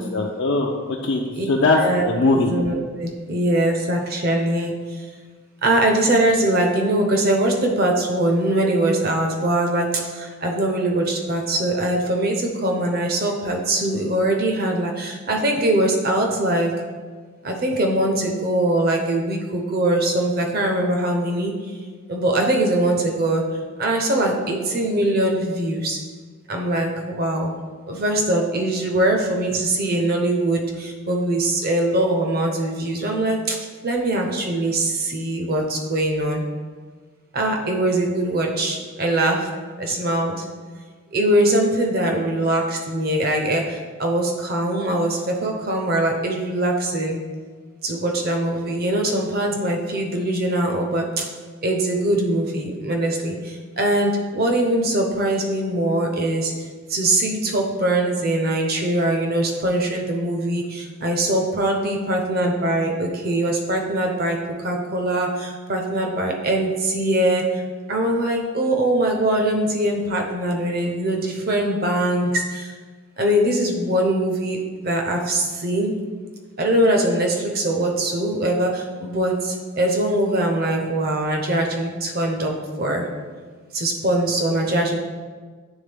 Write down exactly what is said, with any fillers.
So, oh, okay. So that's Yeah, the movie. yes, actually. I, I decided to like, you know, because I watched the part one when it was out, but I was like, I've not really watched part two. And for me to come and I saw part two, it already had like, I think it was out like, I think a month ago or like a week ago or something. I can't remember how many, but I think it's a month ago. And I saw like eighteen million views. I'm like, wow. First off, it's rare for me to see a Nollywood movie with a low amount of views. But I'm like, let me actually see what's going on. Ah, it was a good watch. I laughed, I smiled. It was something that relaxed me. Like I, I was calm. I was I felt calm. Or like it's relaxing to watch that movie. You know, some parts might feel delusional, but it's a good movie, honestly. And what even surprised me more is to see top brands in Nigeria, you know, sponsoring the movie. I saw proudly partnered by, okay, it was partnered by Coca Cola, partnered by M T N. I was like, oh, oh my God, M T N partnered with it, you know, different banks. I mean, this is one movie that I've seen. I don't know whether it's on Netflix or whatsoever, but it's one movie I'm like, wow, Nigeria actually turned up for to sponsor Nigeria actually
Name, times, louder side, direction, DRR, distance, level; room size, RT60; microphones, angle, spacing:
voice 1, 0.0-2.5, left 2 dB, 55° left, 0 dB, 0.4 m, -21 dB
voice 2, 1.7-5.0 5.6-16.7 17.4-21.5 22.1-23.4 23.8-26.0 26.5-27.5 27.9-36.4 37.3-39.5 39.8-40.5 41.1-47.2 47.8-51.3 51.6-56.5 56.9-67.6 67.9-72.7 73.2-75.9 76.6-82.5 82.8-83.1 83.7-85.0, right 1 dB, 45° right, 2 dB, 0.8 m, -22 dB
9.1 x 3.6 x 3.5 m, 1.5 s
head